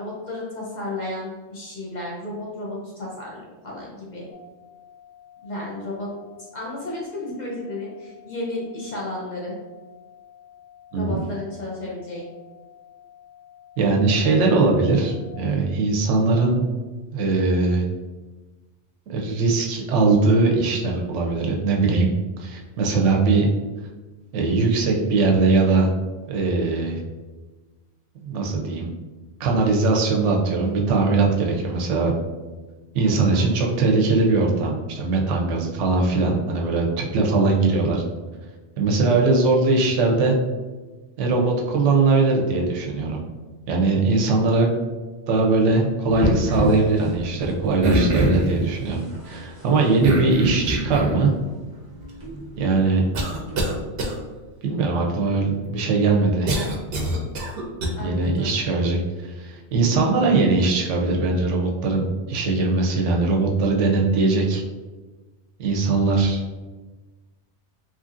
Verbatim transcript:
Robotları tasarlayan kişiler robot robotu tasarlıyor falan gibi. Yani robot anlatabildim mi demek istediğim? Yeni iş alanları, Hmm. robotların çalışabileceği. Yani şeyler olabilir. Ee, insanların e, risk aldığı işler olabilir. Ne bileyim. Mesela bir e, yüksek bir yerde ya da e, nasıl diyeyim, kanalizasyonda atıyorum bir tamirat gerekiyor mesela. İnsan için çok tehlikeli bir ortam. İşte metan gazı falan filan. Hani böyle tüple falan giriyorlar. E, Mesela öyle zorlu işlerde e, robot kullanılabilir diye düşünüyorum. Yani insanlara daha böyle kolaylık sağlayabilir, hani işleri kolaylaştırabilir diye düşünüyorum. Ama yeni bir iş çıkar mı? Yani bilmiyorum, aklıma öyle bir şey gelmedi. Yeni iş Anladım. çıkaracak. İnsanlara yeni iş çıkabilir bence robotların işe girmesiyle. Hani robotları denetleyecek insanlar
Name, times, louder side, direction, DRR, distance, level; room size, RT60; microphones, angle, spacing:
voice 1, 0.0-4.3 5.4-6.1 6.4-9.6 11.0-12.3 33.0-33.5 58.0-58.6, left 1 dB, 50° left, -4 dB, 0.6 m, -33 dB
sound 1, 4.3-15.4, left 9 dB, 85° left, 0.9 m, -50 dB
voice 2, 13.8-16.7 17.1-17.8 19.1-22.1 22.4-23.5 24.3-25.9 26.3-27.0 28.1-28.9 29.4-32.1 32.9-38.0 38.8-40.3 41.2-43.2 43.7-44.7 45.3-51.3 52.6-53.1 54.6-56.5 58.0-64.6 65.6-66.4, right 3 dB, 90° right, 0 dB, 0.9 m, -20 dB
sound 2, 46.1-53.6, equal, 25° right, 0.6 m, -32 dB
sound 3, 47.8-48.5 50.0-51.3 52.0-52.1 53.1-53.7 54.0-54.1 56.5-57.9, right 1 dB, 65° right, 0.7 m, -23 dB
3.0 x 2.5 x 2.4 m, 1.2 s
omnidirectional pair, 1.2 m